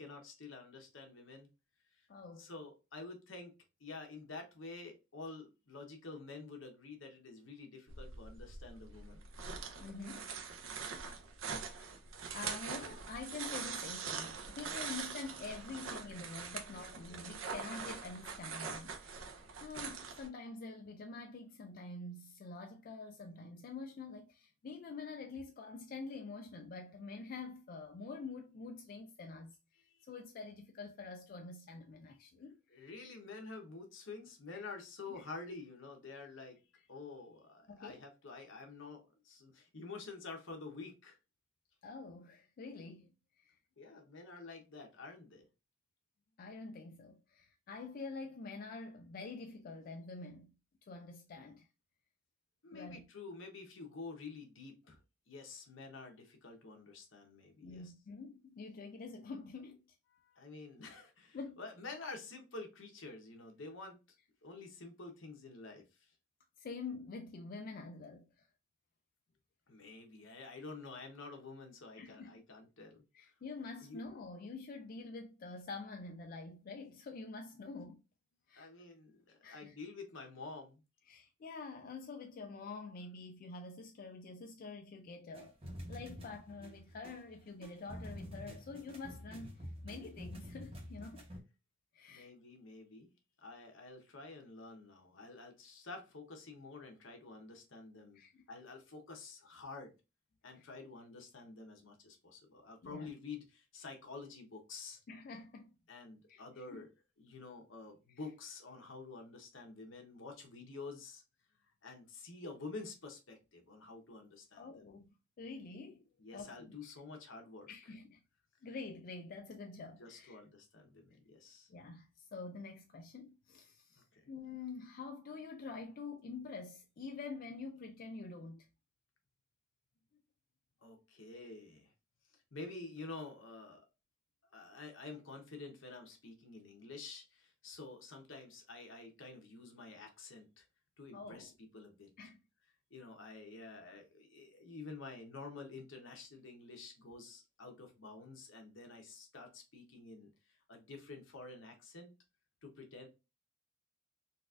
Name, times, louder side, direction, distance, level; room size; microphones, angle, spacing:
voice 1, 0.0-1.5 1.9-2.1 2.4-3.5 3.8-9.2 17.3-17.4 29.9-30.0 32.7-36.6 36.9-41.2 43.8-45.4 52.6-55.0 55.3-57.9 60.2-64.0 64.4-66.1 69.7-73.0 73.8-74.0 78.5-80.8 92.1-93.1 93.4-98.2 98.5-99.9 100.4-105.0 105.9-106.9 107.2-111.2 111.8-114.8 116.2-117.7 120.0-121.7 124.0-124.2 130.8-131.9 132.5-133.8 134.5-140.6 141.0-142.1 142.9-152.1 152.6-153.1, left 3 dB, 70° left, 0.9 m, -49 dB
voice 2, 2.1-2.5 9.8-10.3 11.6-11.9 12.3-29.6 30.0-32.9 34.5-34.6 35.1-35.2 37.7-38.0 41.8-43.1 43.4-43.6 46.4-50.6 50.8-51.7 52.7-53.1 57.6-59.8 61.3-61.6 66.6-68.5 72.0-72.4 73.1-78.0 78.5-78.7 79.4-79.8 81.0-85.6 85.9-91.2 91.9-92.4 98.1-98.4 100.5-100.7 102.8-103.1 105.1-105.7 106.3-106.8 114.6-116.1 116.3-116.8 117.7-118.2 118.6-120.4 121.7-128.7 141.1-141.5 142.2-142.4, left 4 dB, 45° left, 0.3 m, -47 dB
sound 1, 7.9-20.3, right 5 dB, 85° right, 0.6 m, -43 dB
sound 2, 85.3-91.4, equal, 30° right, 0.9 m, -48 dB
4.0 x 2.4 x 2.4 m
head